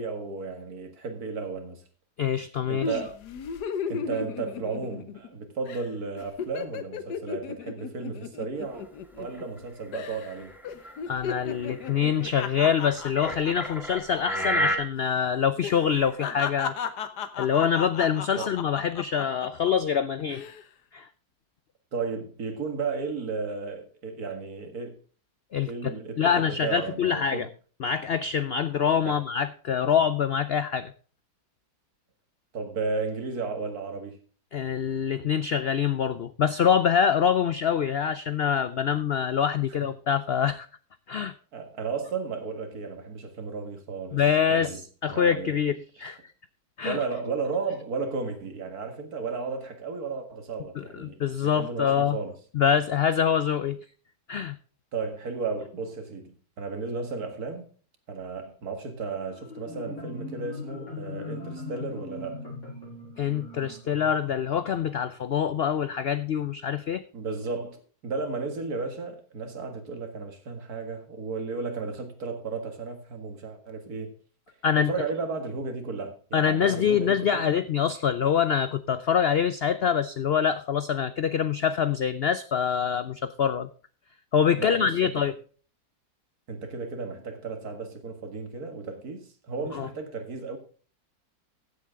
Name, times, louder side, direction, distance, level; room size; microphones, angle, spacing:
voice 1, 0.0-1.8 2.7-3.2 3.9-8.8 9.2-10.5 18.3-18.6 21.9-25.0 25.6-27.5 29.0-29.2 32.5-34.2 41.5-44.2 44.5-44.8 45.1-45.6 46.8-52.3 54.9-57.7 58.1-62.5 67.1-74.1 74.9-77.5 84.6-85.1 86.5-90.6, right 4 dB, 65° right, 2.2 m, -34 dB
voice 2, 2.2-3.0 11.1-16.8 17.4-20.4 20.9-21.1 25.5-27.5 27.8-30.9 34.5-40.7 41.1-41.3 44.1-46.2 46.8-47.0 50.8-52.2 52.5-53.8 54.3-54.5 63.2-67.0 74.6-74.9 76.3-83.7 84.3-85.3 89.7-89.9, left 7 dB, 70° left, 0.5 m, -25 dB
sound 1, 2.8-5.3 5.7-5.9 6.2-9.6 9.9-10.3 10.6-14.7 15.0-15.2 15.6-19.7 20.2-20.6, left 7 dB, 90° left, 1.6 m, -35 dB
sound 2, 8.8-8.9 9.3-9.4 10.3-11.2 11.8-12.0 12.9-14.8, equal, ahead, 1.4 m, -30 dB
Marimba xylophone, 59.3-64.8, left 3 dB, 45° left, 6.5 m, -40 dB
15.0 x 7.8 x 3.7 m
omnidirectional pair, 1.7 m